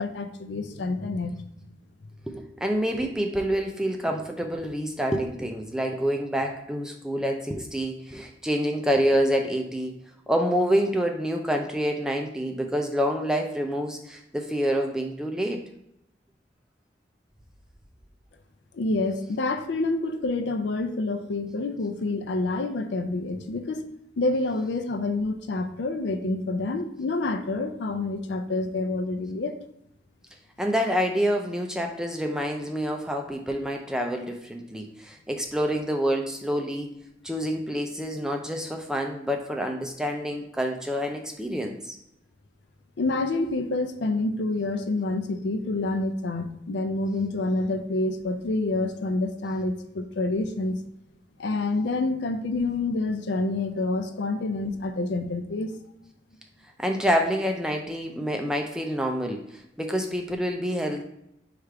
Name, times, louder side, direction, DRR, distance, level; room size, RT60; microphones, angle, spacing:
voice 1, 0.0-1.3 18.7-29.5 43.0-50.7 51.4-55.8, left 2 dB, 75° left, 7 dB, 0.4 m, -28 dB
voice 2, 2.3-10.0 10.3-15.6 30.6-36.9 37.2-41.9 56.8-61.0, equal, 5° right, 3 dB, 0.3 m, -27 dB
4.8 x 2.4 x 4.4 m, 0.80 s
head